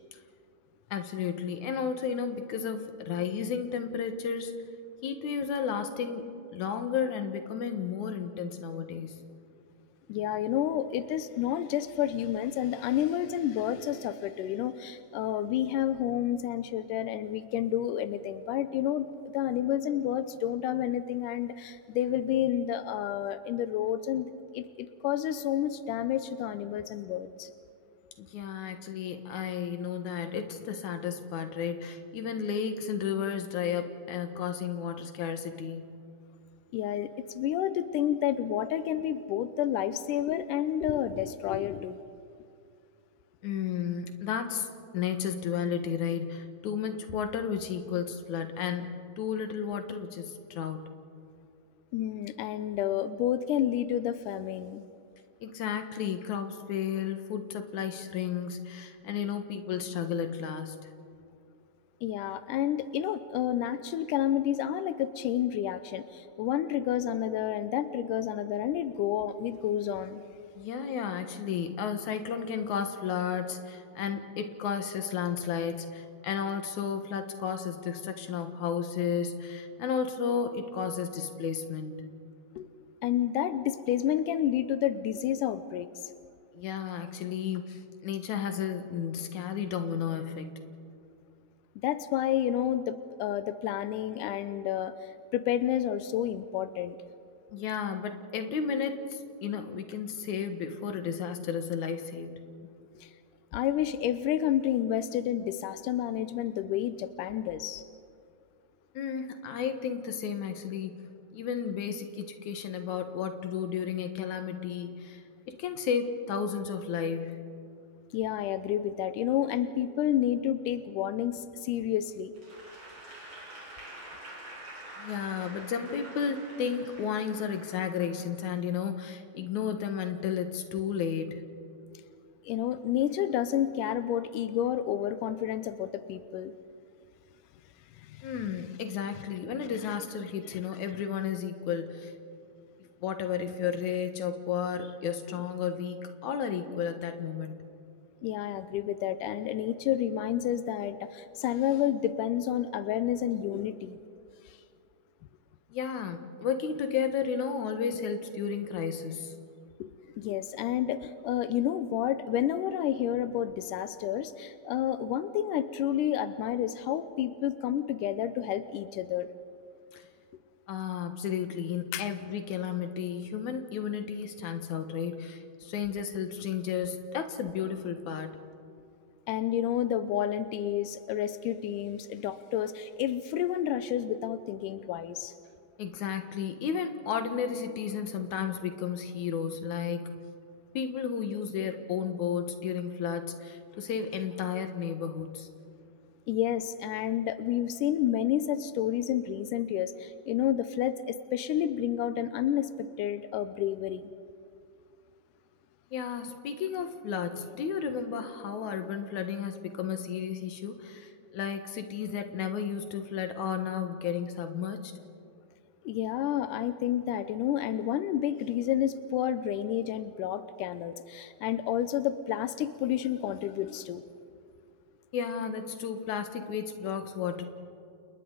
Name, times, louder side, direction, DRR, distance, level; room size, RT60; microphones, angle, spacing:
voice 1, 0.9-4.5 5.0-9.2 28.2-36.0 43.4-44.7 44.9-48.9 49.2-50.9 55.4-60.8 70.6-82.0 86.5-90.6 97.5-102.4 108.9-111.0 111.3-117.4 125.0-131.4 138.2-142.1 143.0-147.6 155.7-159.3 169.9-170.0 170.7-178.4 185.8-190.1 190.7-195.5 205.9-214.9 225.1-227.4, left 7 dB, 60° left, 7 dB, 2.3 m, -33 dB
voice 2, 10.1-19.1 19.3-24.3 24.5-27.5 36.7-42.0 51.9-54.8 62.0-70.2 82.6-82.7 83.0-86.1 91.8-97.0 103.0-103.1 103.5-107.8 118.1-122.3 132.5-136.5 138.0-138.3 140.5-140.6 148.2-154.0 154.5-154.6 159.8-159.9 160.2-169.3 171.9-172.1 179.3-185.3 196.3-204.1 215.8-224.0, left 11 dB, 90° left, 12 dB, 1.9 m, -30 dB
Applause / Crowd, 122.3-128.6, right 1 dB, 30° right, 5.6 m, -47 dB
30.0 x 29.5 x 3.9 m, 2.4 s
omnidirectional pair, 4.5 m